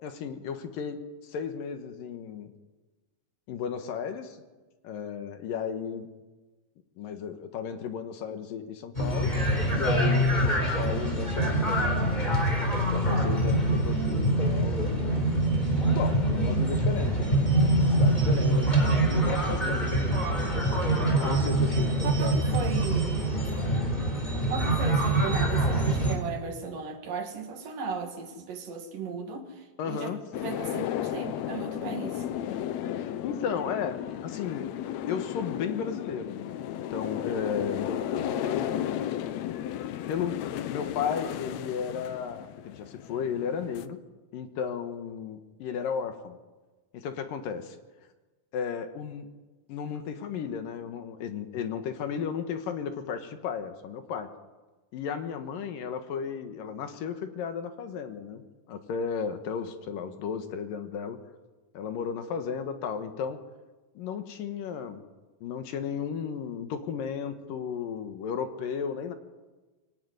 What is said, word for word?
Assim, eu fiquei seis meses em, em Buenos Aires, é, e aí, mas eu estava entre Buenos Aires e, e São Paulo, e aí bom, uma vida diferente, cidade diferente. Qual foi Qual foi a sua primeira decisão de querer morar em Barcelona? Porque eu acho sensacional, assim, essas pessoas que mudam e já Aham. ficam bastante tempo em outro país. Então, é, assim, eu sou bem brasileiro. Então, é, pelo meu pai, ele era, porque ele já se foi, ele era negro, então, e ele era órfão. Então, o que acontece? É, um- não, não tem família, né? Eu não- ele, ele não tem família, eu não tenho família por parte de pai, é só meu pai. E a minha mãe, ela foi, ela nasceu e foi criada na fazenda, né? Até, até os, sei lá, os doze, treze anos dela, ela morou na fazenda, e tal. Então, não tinha, não tinha nenhum documento europeu, nem nada.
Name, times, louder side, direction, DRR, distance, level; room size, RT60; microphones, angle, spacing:
voice 1, 0.0-2.5 3.5-4.4 4.8-6.1 7.0-9.3 9.7-12.4 12.9-15.4 15.9-20.2 20.9-22.5 29.8-30.2 33.2-34.0 34.2-34.7 35.1-39.1 40.1-40.4 40.7-44.0 44.3-46.4 46.9-47.8 48.5-49.3 49.7-54.3 54.9-61.2 61.7-63.4 64.0-65.0 65.4-69.1, left 7 dB, 70° left, 8 dB, 2.9 m, -34 dB
sound 1, 8.9-26.1, right 1 dB, 10° left, 3.6 m, -25 dB
voice 2, 20.3-20.9 22.0-23.2 24.5-30.1 30.4-32.2, right 5 dB, 65° right, 5 dB, 3.6 m, -36 dB
sound 2, 30.3-43.9, left 11 dB, 90° left, 1.5 m, -34 dB
23.0 x 17.5 x 9.6 m, 1.2 s
omnidirectional pair, 4.3 m